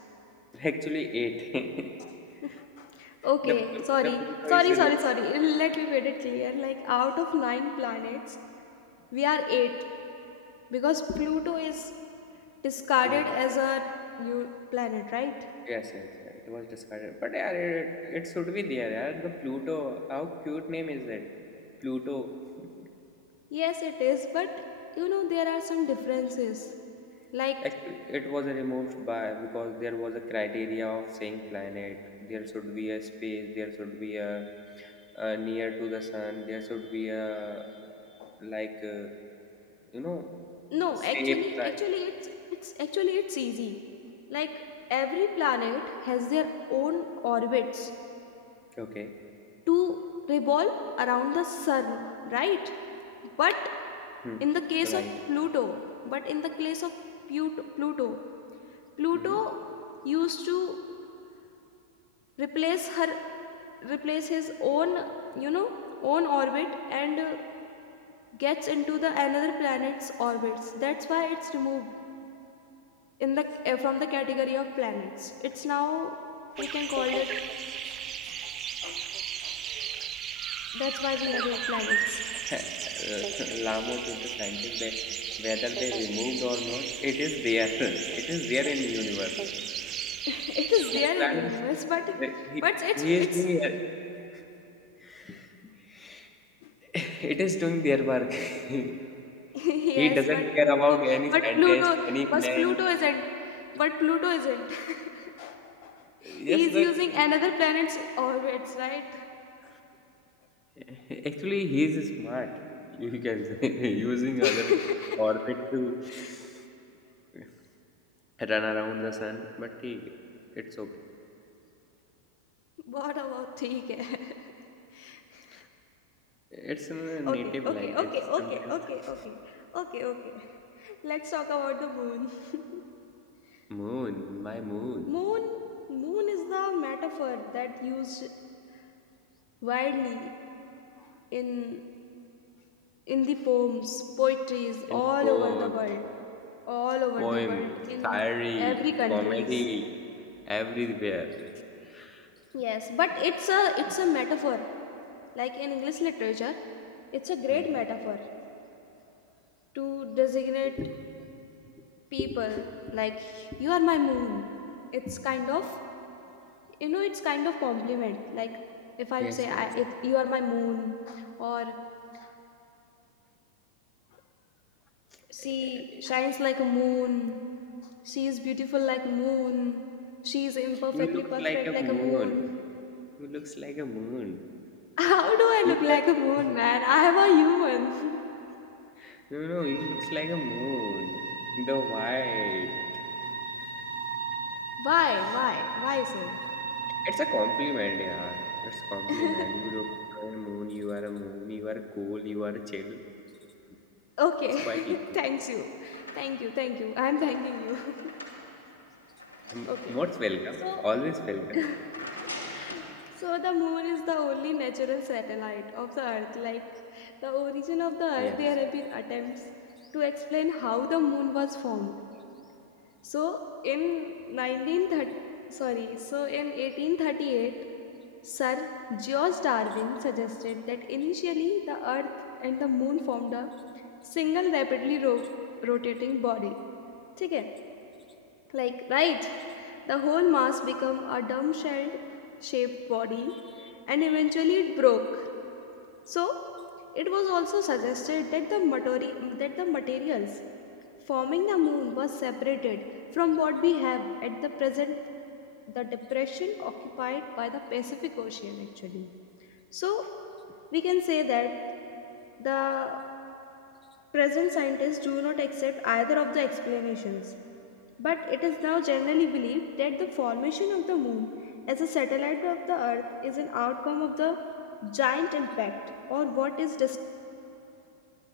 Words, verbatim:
Actually, eight. The, Okay, the, the sorry, Pluto is sorry, sorry, really. sorry. Let me make it clear. Like out of nine planets, we are eight because Pluto is discarded Yeah. as a new planet, right? Yes, yes, yeah, it was discarded. But yeah, it, it should be there. Yeah. The Pluto, how cute name is it? Pluto. Yes, it is, but you know there are some differences. Like Actually, it was removed by because there was a criteria of saying planet. There should be a space. There should be a, a near to the sun. There should be a like uh, you know no, shape actually, like actually, it's it's actually it's easy. Like every planet has their own orbits okay. to revolve around the sun, right? But Hmm. in the case of Right. Pluto, but in the case of Pluto, Pluto, Hmm. Pluto used to replace her, replace his own, you know, own orbit and uh, gets into the another planet's orbits. That's why it's removed in the uh, from the category of planets. It's now we can call it. That's why we have like planets. Lamo to the scientist that whether they removed or not, it is there. It is there in the universe. It is The there in the planet, universe, but he, but it's he is it's doing it is doing their work. He yes, but doesn't care Pluto, about any but scientist, any Pluto, but Pluto man. isn't. But Pluto isn't. Yes, He's but using another planet's orbits, right? actually he is smart. You can say using other orbit to run around the sun, but he, it's okay. बहुत about ठीक है. It's in a Okay, native okay, okay, language okay, sometimes. okay, okay, okay, okay. Let's talk about the moon. Moon, my moon. Moon, moon is the metaphor that used widely in in the poems, poetries In all over the poems, world, all over the world, poems, in every diary, countries. comedy, everywhere. Yes, but it's a it's a metaphor. Like in English literature, it's a great Hmm. metaphor to designate people. Like you are my moon. It's kind of you know it's kind of compliment. Like if I say Yes, I, yes. if you are my moon, or she shines like a moon. She is beautiful like moon. She is You imperfectly looks like perfect a like a moon. moon. You looks like a moon. How do I look You like a moon, man? I am a human. no, no, you looks like a moon. The white. Why? Why? Why so? It's a compliment, yeah. It's a compliment. You look like a moon. You are a moon. You are cool. You are chill. It's quite Okay. easy. Thanks you. Thank you. Thank you. I'm thanking you. Okay. Most welcome. So, Always welcome. so the moon is the only natural satellite of the earth. Like the origin of the earth, there Yes. have been attempts to explain how the moon was formed. So in nineteen thirty, sorry, so in eighteen thirty-eight, Sir George Darwin suggested that initially the Earth and the Moon formed a single rapidly ro- rotating body. ठीक है? Like right, the whole mass became a dumb-shelled shaped body, and eventually it broke. So it was also suggested that the matori- that the materials forming the moon was separated from what we have at the present, the depression occupied by the Pacific Ocean actually. So we can say that the present scientists do not accept either of the explanations, but it is now generally believed that the formation of the moon as a satellite of the earth is an outcome of the giant impact, or what is dis-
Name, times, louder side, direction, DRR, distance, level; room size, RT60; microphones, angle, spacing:
voice 1, 0.5-1.9 2.4-2.6 3.4-4.1 4.4-4.9 13.0-13.2 15.7-21.2 21.8-22.3 22.6-22.9 27.6-34.5 34.8-37.9 38.4-39.1 39.9-40.3 41.1-41.7 48.8-49.1 54.2-54.4 54.8-55.1 59.1-59.4 81.2-81.3 82.3-89.3 91.2-91.5 92.2-92.6 93.0-93.8 94.3-94.4 95.0-95.5 95.9-96.3 96.8-99.0 100.0-102.8 106.2-106.9 110.8-112.5 113.0-114.7 115.2-116.6 117.3-117.5 118.4-120.1 120.6-120.9 125.5-125.6 126.5-128.1 128.4-128.7 133.7-135.1 144.9-145.8 147.2-147.7 148.0-148.8 149.1-149.9 150.5-151.3 151.8-152.3 157.5-157.8 160.8-160.9 162.2-162.7 163.5-163.6 169.2-169.7 175.4-176.0 180.9-182.4 183.2-184.4 185.6-186.3 189.0-191.2 191.5-192.7 197.0-203.0 204.7-204.9 209.5-211.6 218.2-218.4 243.6-243.7 244.1-244.2, left 3 dB, 10° left, 6 dB, 0.7 m, -32 dB
voice 2, 2.4-4.2 4.5-8.4 9.1-9.7 10.7-11.9 12.6-13.9 14.2-15.3 23.5-24.5 25.0-26.7 27.3-27.6 38.2-38.3 40.7-41.5 41.8-42.1 42.6-43.8 44.3-44.6 44.9-47.9 49.7-50.0 50.3-52.7 53.4-53.7 54.4-56.9 57.3-57.5 57.8-58.2 59.0-59.6 60.0-60.8 62.4-63.2 63.8-65.1 65.4-65.7 66.0-67.4 68.4-71.9 73.2-76.1 76.6-77.4 77.9-78.0 78.2-79.1 79.4-79.6 80.7-82.3 90.3-92.1 92.6-93.3 99.5-101.0 101.3-102.0 102.3-105.9 106.2-109.2 114.4-115.2 116.1-116.3 122.9-124.5 124.9-125.6 127.3-130.5 130.8-132.8 135.1-135.6 135.9-138.3 139.6-140.3 141.3-141.8 143.1-146.1 146.7-148.3 148.6-149.5 152.5-154.7 155.4-156.6 157.1-158.2 159.7-160.8 162.1-162.6 162.9-164.5 164.9-165.8 166.8-168.5 169.0-171.7 172.1-172.3 175.3-177.4 178.0-179.8 180.2-182.4 185.0-188.2 189.0-189.1 194.8-196.4 199.1-199.5 204.2-208.0 209.6-209.9 210.6-210.8 211.5-211.8 212.5-212.8 213.2-216.6 216.9-219.3 219.9-221.9 223.0-225.1 225.5-227.5 228.2-232.1 232.4-233.5 234.1-235.3 235.6-236.5 237.2-237.5 238.5-242.0 242.4-243.3 243.9-245.3 246.1-246.4 246.9-250.3 251.1-252.8 253.1-255.0 255.7-259.1 259.7-260.1 260.7-261.5 262.4-263.0 264.1-267.2 268.0-271.3 271.7-274.4 274.8-275.7 276.1-277.0, left 10 dB, 50° left, 9 dB, 0.4 m, -28 dB
sound 1, 76.6-91.1, right 9 dB, 30° right, 0.3 m, -35 dB
sound 2, 189.6-199.9, right 5 dB, 90° right, 2.0 m, -34 dB
sound 3, 205.0-206.6 206.9-210.5 211.0-211.1 211.5-212.9, left 1 dB, 85° left, 1.1 m, -43 dB
11.0 x 7.8 x 6.6 m, 3.0 s
figure-of-eight pair, 90°, 0 cm